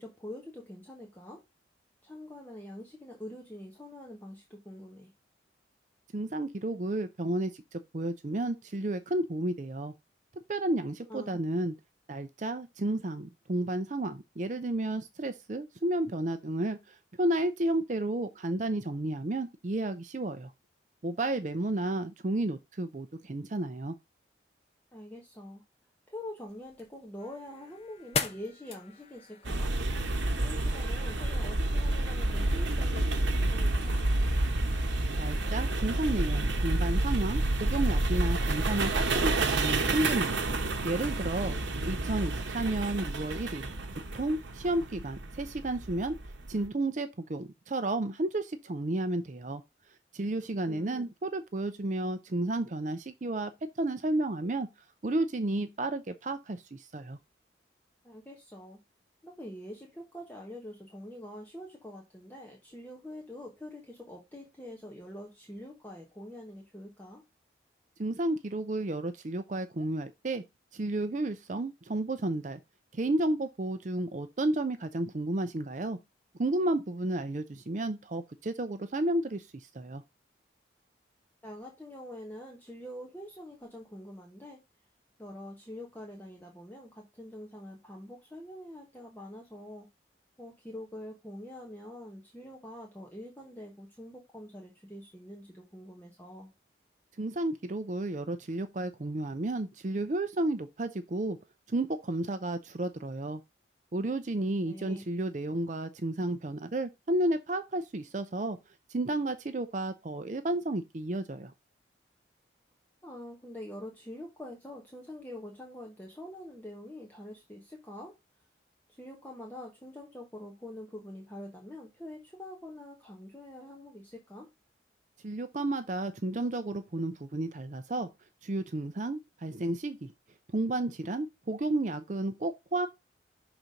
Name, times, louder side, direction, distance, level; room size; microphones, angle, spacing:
voice 1, 0.0-1.4 2.0-5.1 11.1-11.4 24.9-25.6 26.1-29.7 30.4-34.2 41.4-41.6 50.7-51.1 58.0-58.8 59.2-67.2 81.4-84.6 85.2-89.9 90.4-96.5 104.7-105.0 113.0-118.1 118.9-124.5, left 1 dB, 10° left, 1.1 m, -45 dB
voice 2, 6.1-9.9 10.5-11.7 12.1-20.5 21.0-23.9 35.2-40.5 40.8-41.5 41.9-43.7 44.1-46.1 46.5-49.6 50.1-53.5 53.8-54.7 55.0-57.2 68.0-70.4 70.7-72.6 72.9-76.0 76.4-80.0 97.2-101.4 101.7-103.4 103.9-108.6 108.9-111.5 125.2-128.1 128.4-130.1 130.5-132.9, right 2 dB, 40° right, 0.5 m, -32 dB
sound 1, 26.5-37.4, left 5 dB, 35° left, 0.7 m, -43 dB
sound 2, 29.4-46.7, right 2 dB, 80° right, 0.9 m, -29 dB
6.0 x 4.0 x 5.0 m
head